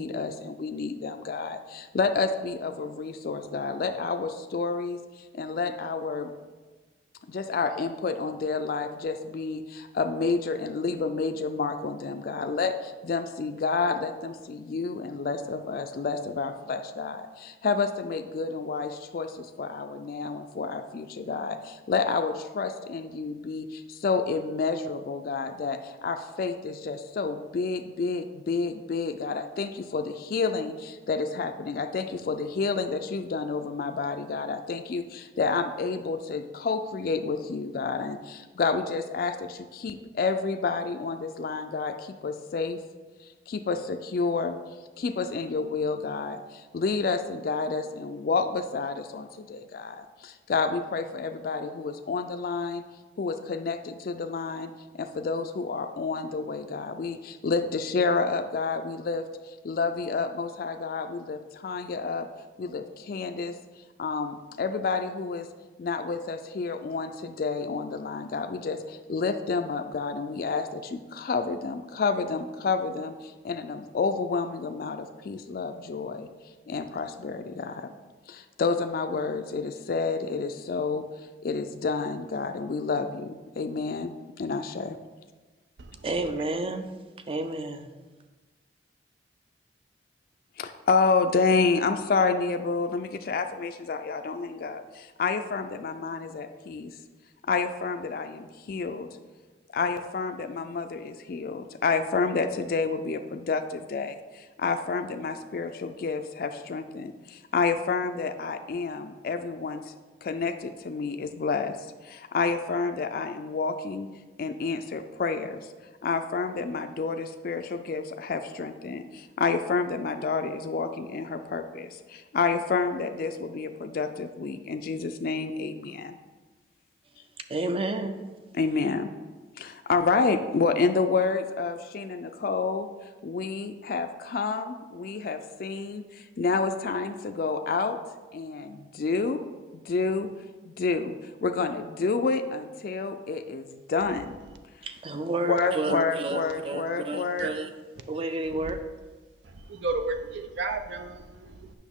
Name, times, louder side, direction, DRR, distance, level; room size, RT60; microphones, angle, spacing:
voice 1, 0.0-6.3 7.3-42.8 43.5-44.6 45.0-52.8 53.2-54.7 55.0-62.3 62.6-63.5 64.0-65.5 65.8-76.3 76.7-77.9 78.3-81.0 81.4-84.1 84.4-85.0 90.6-96.9 97.5-99.1 99.7-109.8 110.2-111.8 112.0-114.1 114.4-115.7 116.0-126.2 128.5-129.1 129.6-132.9 133.2-138.0 138.3-139.4 139.7-140.3 140.6-141.1 141.4-144.4 145.5-147.5, left 4 dB, 55° left, 7 dB, 0.3 m, -29 dB
voice 2, 86.0-86.9 87.3-87.9 127.5-128.2 144.8-147.7 148.1-148.8, right 2 dB, 30° right, 9 dB, 0.4 m, -30 dB
voice 3, 149.7-151.7, right 3 dB, 80° right, 8 dB, 0.5 m, -32 dB
8.4 x 5.9 x 3.5 m, 1.3 s
head